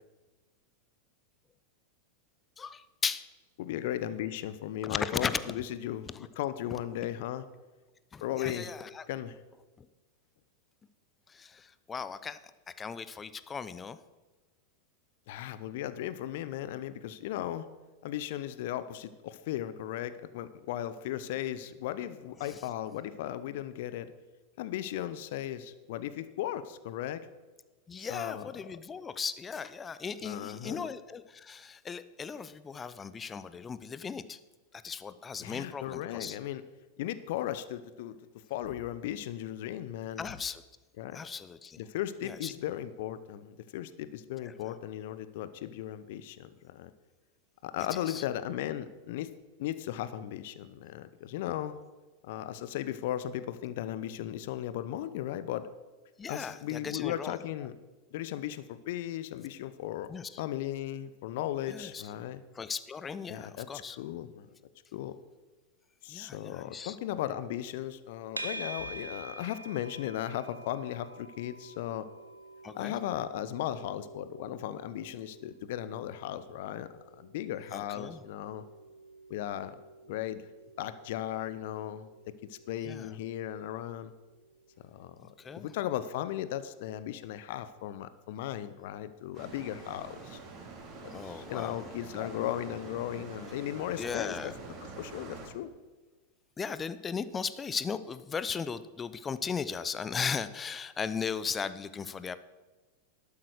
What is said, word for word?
Would be a great ambition for me, Michael, to visit your country one day, huh? Yeah, yeah, Probably yeah. can. Wow, I can't I can't wait for you to come, you know? Ah, it would be a dream for me, man. I mean, because you know, ambition is the opposite of fear, correct? When, while fear says, "What if I fall? What if uh, we don't get it?" Ambition says, "What if it works?" Correct? Yeah, what if Uh, it works? Yeah, yeah. In, in, you know, uh-huh. a, a- a lot of people have ambition, but they don't believe in it. That is what that's the main Yeah, problem correct. I because mean, you need courage to, to, to, to follow your ambition, your dream, man. absolutely, Right? absolutely. The first tip Yeah, is see, very important. The first tip is very yeah, important in order to achieve your ambition, right? I, I it believe is. that a man needs needs to have ambition, man, because you know, uh, as I say before, some people think that ambition is only about money, right? But as Yeah, they are we, we getting it were wrong. talking, there is ambition for peace, ambition for Yes, family, for knowledge, yes. right? For exploring, yeah, Yeah, of that's course. cool, man. That's cool. Yeah, yeah. So It's, talking about ambitions, uh, right now, yeah, I have to mention it. I have a family, I have three kids, so I okay, have a, a small house, but one of my ambition is to, to get another house, right? A bigger house, you okay. know, with a great backyard, you know, the kids playing in Yeah, here and around. So if okay. we talk about family, that's the ambition I have for my, for mine, right? To a bigger house. But Oh, you wow. know, kids are growing and growing, and they need more space. Yeah, That's that's for sure. That's true. yeah. They, they need more space. You know, very soon they'll, they'll become teenagers and and they'll start looking for their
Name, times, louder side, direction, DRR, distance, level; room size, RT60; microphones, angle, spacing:
voice 1, 2.6-3.3 4.8-5.5 6.1-6.2 8.1-9.0 9.8-9.9 11.3-12.4 12.7-14.0 22.4-22.6 27.9-34.4 34.8-36.4 40.2-40.6 41.1-41.8 42.2-42.5 44.4-44.5 47.9-48.2 56.2-57.4 60.1-60.4 61.7-62.1 62.5-64.0 66.1-67.0 72.6-73.0 77.7-78.2 82.8-83.1 85.4-85.7 91.1-91.8 92.2-92.3 94.0-94.5 96.6-102.4, left 6 dB, 20° left, 14 dB, 0.7 m, -37 dB
voice 2, 3.6-7.4 8.2-8.7 9.1-9.4 15.3-17.7 18.0-24.1 24.6-27.3 28.0-28.5 30.2-30.9 35.4-36.6 37.0-38.2 38.5-40.3 41.0-41.2 41.8-46.9 47.6-49.3 49.6-51.7 52.2-55.7 56.3-57.7 58.1-60.1 60.4-62.4 63.3-64.5 64.9-65.2 66.0-72.1 72.7-78.6 79.3-79.8 80.1-80.5 80.8-82.1 82.4-84.1 84.9-85.3 85.5-90.4 91.0-94.6 95.0-95.7, left 12 dB, 55° left, 14 dB, 0.7 m, -36 dB
sound 1, 68.4-85.6, right 2 dB, 90° right, 0.8 m, -48 dB
sound 2, 89.3-95.5, right 3 dB, 35° right, 3.5 m, -46 dB
12.0 x 8.7 x 6.5 m, 1.2 s
figure-of-eight pair, 90°, 0 cm